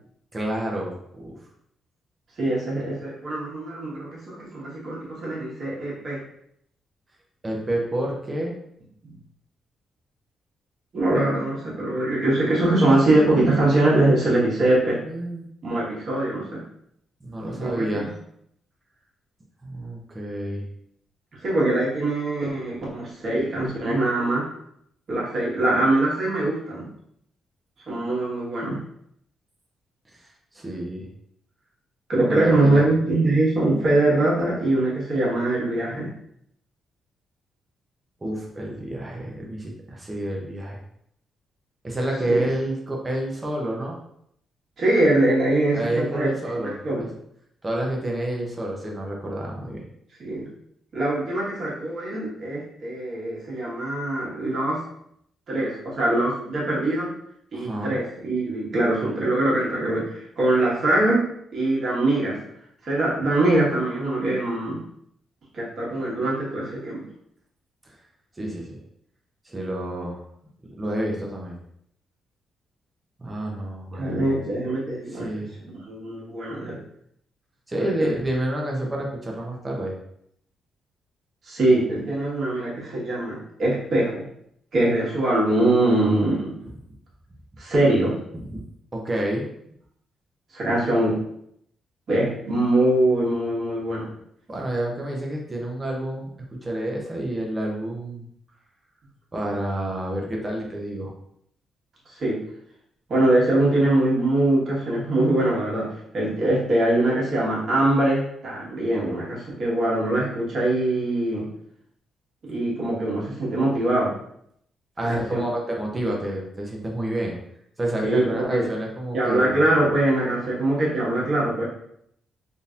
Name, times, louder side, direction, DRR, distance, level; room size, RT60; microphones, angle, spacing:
voice 1, 0.3-1.3 7.4-8.5 15.0-15.5 17.2-18.1 19.6-20.7 30.2-30.3 30.5-31.1 32.3-32.9 38.2-40.8 41.8-44.0 45.7-47.1 47.6-49.8 57.5-58.0 68.4-68.7 69.4-70.2 70.8-71.5 73.2-74.4 75.1-75.5 77.7-79.9 88.5-88.6 88.9-89.5 94.5-96.3 96.6-98.3 99.3-101.1 115.0-117.3 117.8-119.7, right 1 dB, 15° right, -1 dB, 0.7 m, -29 dB
voice 2, 2.4-6.2 10.9-15.0 15.6-16.6 17.6-18.0 21.4-24.5 25.1-26.9 27.9-28.8 32.1-36.1 42.3-42.4 44.8-46.3 46.8-47.0 50.2-50.5 50.9-54.8 55.5-57.1 57.5-61.2 61.5-62.4 62.8-64.8 65.5-67.0 73.9-75.3 75.6-76.8 77.8-78.1 81.4-84.2 84.7-86.6 87.6-88.2 90.5-91.1 92.1-94.1 102.2-102.4 103.1-105.9 106.1-111.4 112.4-114.1 115.0-115.4 118.0-118.7 119.1-121.6, right 1 dB, 45° right, -6 dB, 1.4 m, -22 dB
3.7 x 2.7 x 2.5 m, 0.72 s
cardioid pair, 150°, 0 cm